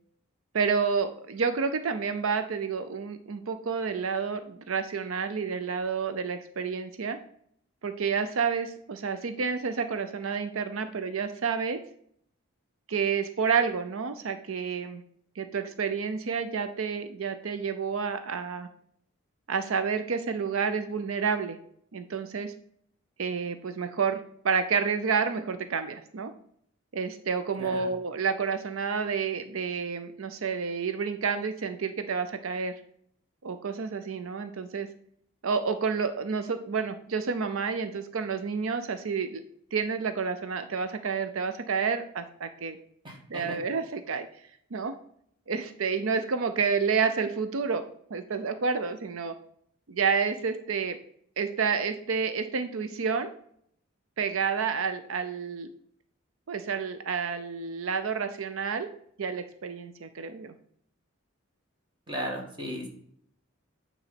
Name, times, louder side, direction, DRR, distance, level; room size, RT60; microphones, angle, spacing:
voice 1, 0.5-7.2 7.8-11.8 12.9-15.0 15.4-18.7 19.5-21.6 21.9-22.5 23.2-24.2 24.4-26.3 26.9-32.7 33.4-34.9 35.4-39.4 39.7-42.8 43.3-44.3 44.7-44.9 45.5-47.8 48.1-49.3 49.9-51.0 51.4-53.3 54.2-55.7 56.5-58.9 59.2-60.5, right 5 dB, 75° right, 9 dB, 0.6 m, -29 dB
voice 2, 43.0-43.6 62.1-62.9, equal, 20° right, 0 dB, 1.8 m, -35 dB
8.8 x 4.0 x 5.8 m, 0.66 s
head